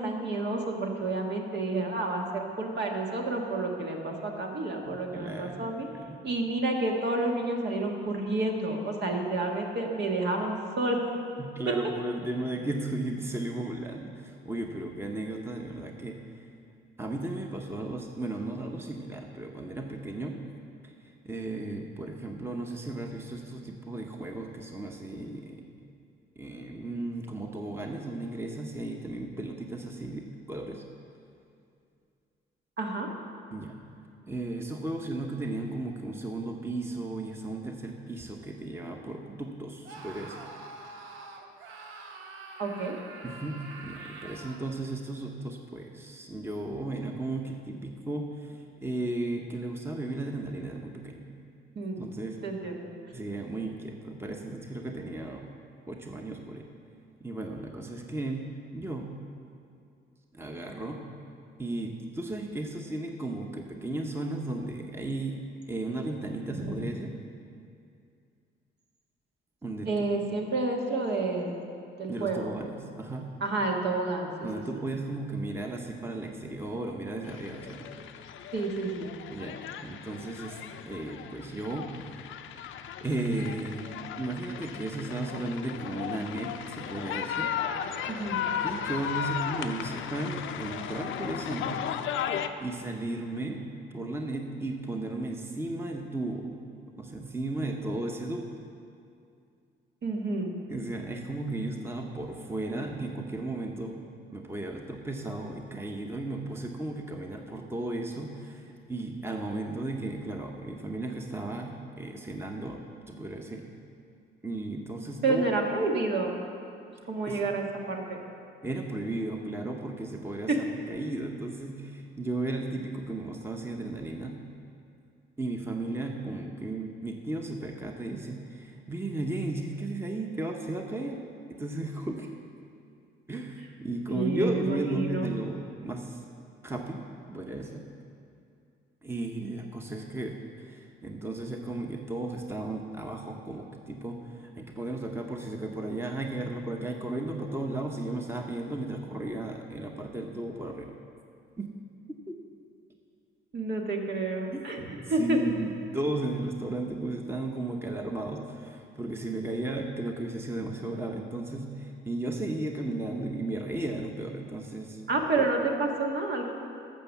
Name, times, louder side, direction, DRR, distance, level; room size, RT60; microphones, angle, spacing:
voice 1, 0.0-5.9 6.2-11.0 32.8-33.1 42.6-42.9 51.7-52.0 52.4-52.9 66.5-66.9 69.9-71.6 72.0-72.5 73.4-74.3 78.5-79.1 88.1-88.4 100.0-100.5 115.2-116.3 117.1-118.2 120.5-120.6 134.1-135.3 153.5-154.8 155.1-155.4 165.1-166.5, right 2 dB, 60° right, 1 dB, 1.7 m, -29 dB
voice 2, 4.9-6.2 11.4-16.5 17.0-20.4 20.8-20.9 21.2-25.6 26.4-30.8 33.5-33.8 34.3-40.5 43.2-51.2 52.0-52.4 53.1-55.5 55.9-56.7 57.2-59.1 60.3-61.0 61.6-67.1 69.6-70.1 72.1-73.2 74.4-77.9 79.3-79.5 79.8-80.6 80.8-81.9 83.0-87.5 88.6-91.8 92.2-93.6 93.9-96.6 97.0-98.4 100.7-104.0 104.3-113.6 114.4-115.5 117.3-117.4 118.6-124.3 125.4-131.2 131.5-132.3 133.3-136.2 136.6-137.8 139.0-151.0 151.6-151.7 152.1-152.4 154.5-154.7 155.2-165.5, right 2 dB, 10° right, 2 dB, 1.0 m, -35 dB
Screaming, 39.8-44.7, right 3 dB, 80° right, 1.2 m, -45 dB
sound 1, 77.2-92.5, left 8 dB, 80° left, 0.6 m, -36 dB
12.0 x 6.9 x 7.2 m, 2.4 s
cardioid pair, 90°, 20 cm